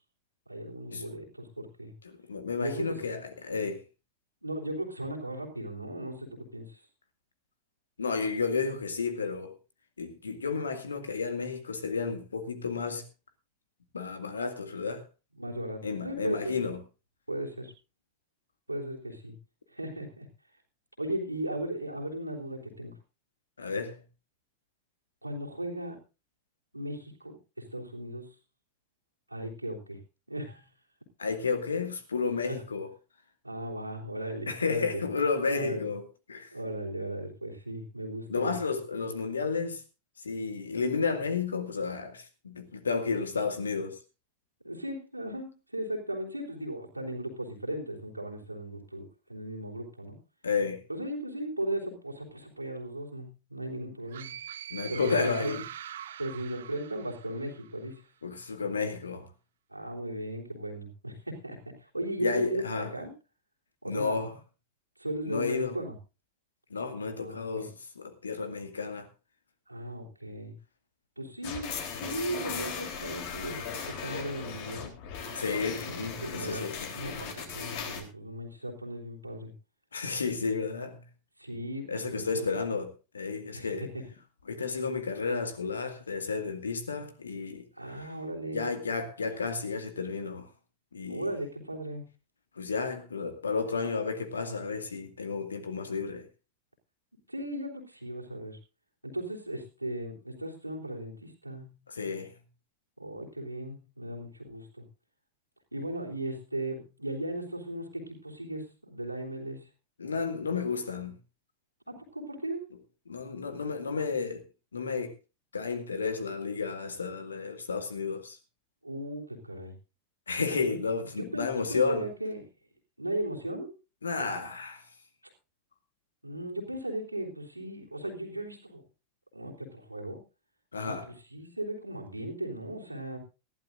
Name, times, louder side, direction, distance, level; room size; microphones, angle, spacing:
voice 1, 0.5-1.9 2.5-3.0 4.4-6.8 15.3-16.6 17.3-17.7 18.7-19.4 19.7-20.3 21.0-23.0 25.2-26.0 26.7-28.4 29.3-30.0 30.3-30.7 32.5-32.6 33.4-35.0 35.5-35.9 36.5-38.6 44.6-50.2 50.9-54.4 54.9-55.6 56.2-58.1 59.7-63.1 63.8-64.3 65.0-66.0 67.1-67.7 69.7-70.5 71.2-74.9 75.9-79.5 81.4-82.5 83.5-84.1 87.7-88.7 91.1-92.0 97.3-98.6 99.0-101.8 103.0-104.8 105.7-109.7 111.9-112.7 118.8-119.7 121.1-122.4 123.0-123.7 126.2-128.8 129.3-130.2 130.8-133.2, right 1 dB, 85° right, 3.5 m, -37 dB
voice 2, 2.0-3.8 8.0-9.6 10.0-13.0 13.9-15.0 15.8-16.8 23.6-24.0 31.2-32.9 34.5-36.0 36.3-36.5 38.3-39.8 40.2-44.0 50.4-50.8 54.7-55.6 58.2-59.3 62.2-62.9 63.9-64.3 65.3-65.7 66.7-69.1 75.3-76.9 79.9-81.0 81.9-82.9 83.1-83.9 84.5-87.6 88.5-90.5 90.9-91.3 92.6-96.3 101.9-102.3 110.0-111.1 113.1-114.4 114.7-115.1 115.5-118.4 120.3-122.0 124.0-124.8 130.7-131.0, left 4 dB, 75° left, 2.2 m, -32 dB
sound 1, 54.1-57.8, right 11 dB, 60° right, 0.8 m, -43 dB
sound 2, 71.4-78.0, left 6 dB, 50° left, 3.6 m, -38 dB
20.0 x 14.5 x 2.6 m
figure-of-eight pair, 90°, 0 cm